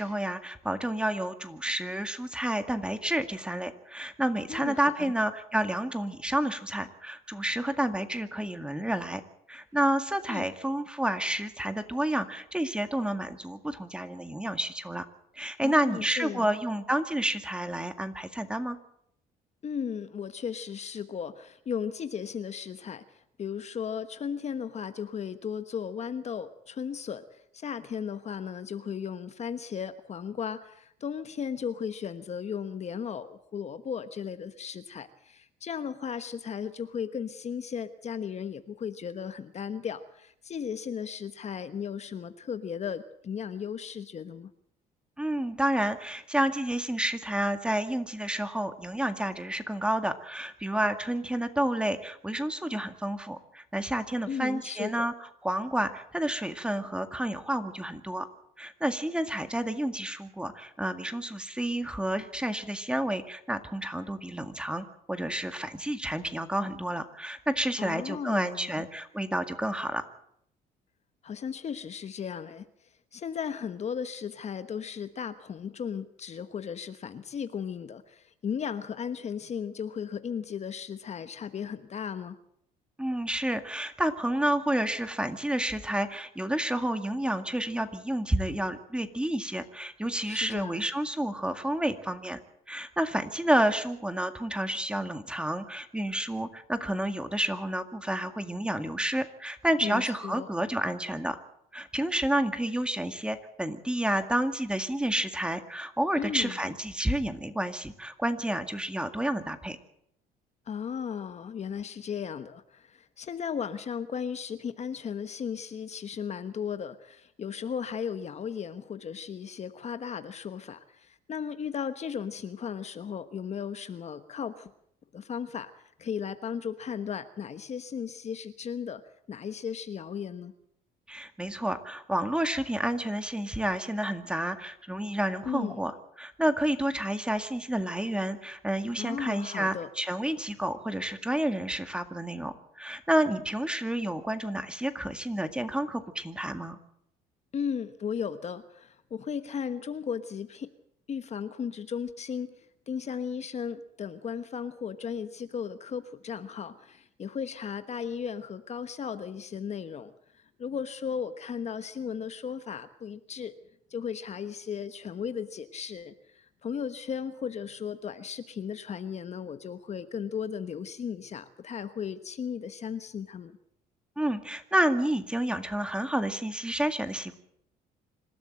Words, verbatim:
时候呀，保证要有主食、蔬菜、蛋白质这三类。那每餐的嗯，搭好的。配呢，要两种以上的蔬菜，主食和蛋白质可以轮着来。那色嗯。彩丰富啊，食材的多样，这些都能满足不同家人的营养需求了。哎，那你哦，试这样。过用当季的食材来安排菜单吗？嗯，我确实试过用季节性的食材，比如说春天的话就会多做豌豆、春笋，夏天的话呢就会用番茄、黄瓜，冬天就会选择用莲藕、胡萝卜这类的食材。这样的话，食材就会更新鲜，家里人也不会觉得很单调。季节性的食材，你有什么特别的营养优势觉得吗？嗯，当然，像季节性食材啊，在应季的时候，营养价值是更高的。比如啊，春天的豆类维生素就很丰富，那夏天的番嗯，茄呢、是的。黄瓜，它的水分和抗氧化物就很多。那新鲜采摘的应季蔬果，呃，维生素 C 和膳食的纤维，那通常都比冷藏或者是反季产品要高很多了。那吃起来就更安哦，全，味道就更好了。好像确实是这样哎。现在很多的食材都是大棚种植或者是反季供应的，营养和安全性就会和应季的食材差别很大吗？嗯，是大棚呢，或者是反季的食材，有的时候营养确实要比应季的要略低一些，尤其是维是这样。生素和风味方面。那反季的蔬果呢，通常是需要冷藏、运输，那可能有的时候呢，部分还会营养流失，但只要没是合错。格就安全的。平时呢，你可以优选一些本地呀、当季的新鲜食材，偶尔的吃嗯。反季其实也没关系，关键啊就是要多样的搭配。哦，原来是这样的。现在网上关于食品安全的信息其实蛮多的，有时候还有谣言或者是一些夸大的说法。那么遇到这种情况的时候，有没有什么靠谱的方法可以来帮助判断哪一些信息是真的，哪一些是谣言呢？没错儿，网络食品安全的信息啊，现在很杂，容易让人困嗯。惑。那可以多查一下信息的来源，嗯，优先看哦，一下好的。权威机构或者是专业人士发布的内容。那你平时有关注哪些可信的健康科普平台吗？嗯，我有的，我会看中国疾病预防控制中心、丁香医生等官方或专业机构的科普账号，也会查大医院和高校的一些内容。如果说我看到新闻的说法不一致，就会查一些权威的解释。朋友圈或者说短视频的传言呢，我就会更多的留心一下，不太会轻易的相信他们。嗯，那你已经养成了很好的信息筛选的习惯。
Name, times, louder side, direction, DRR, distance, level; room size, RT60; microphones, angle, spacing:
voice 1, 0.0-9.2 9.5-15.1 15.4-18.8 45.2-55.1 55.4-58.3 58.6-70.1 83.0-92.4 92.7-101.4 101.7-109.8 131.1-135.9 136.2-146.8 174.2-177.3, right 1 dB, 5° right, 8 dB, 2.0 m, -30 dB
voice 2, 4.5-5.1 10.3-10.5 15.6-16.6 19.6-44.5 54.3-55.1 67.8-68.8 71.2-72.7 73.1-82.4 90.2-90.8 99.8-100.5 106.2-106.7 110.7-124.7 125.1-129.0 129.3-130.5 135.4-135.8 139.0-139.9 147.5-150.7 151.1-163.5 163.9-173.5, left 7 dB, 40° left, 11 dB, 1.2 m, -36 dB
26.0 x 13.0 x 7.9 m, 0.72 s
cardioid pair, 110°, 17 cm